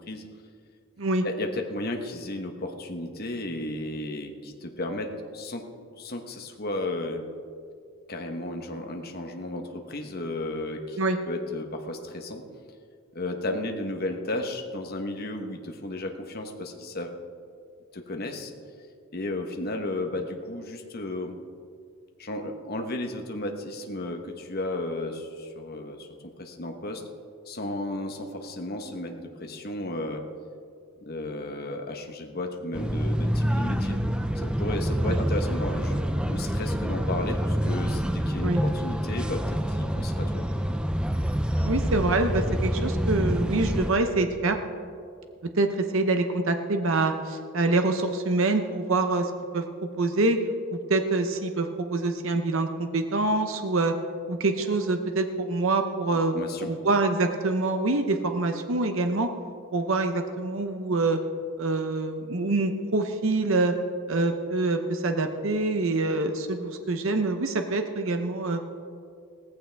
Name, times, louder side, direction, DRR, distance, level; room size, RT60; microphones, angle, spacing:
voice 1, 1.2-5.7 6.0-7.3 8.1-11.0 11.3-12.4 13.1-17.2 17.9-18.5 19.1-21.4 22.2-27.0 27.5-30.2 31.0-34.0 34.3-40.7 56.3-56.7, left 2 dB, 45° left, 4 dB, 1.1 m, -34 dB
sound 1, 32.7-43.9, equal, 5° right, 0.4 m, -27 dB
voice 2, 41.6-44.6 45.4-49.6 50.0-50.4 50.9-54.0 54.3-56.4 56.6-59.3 59.7-61.2 61.6-63.8 64.1-68.7, right 2 dB, 60° right, 6 dB, 0.8 m, -25 dB
17.0 x 15.0 x 3.4 m, 2.3 s
head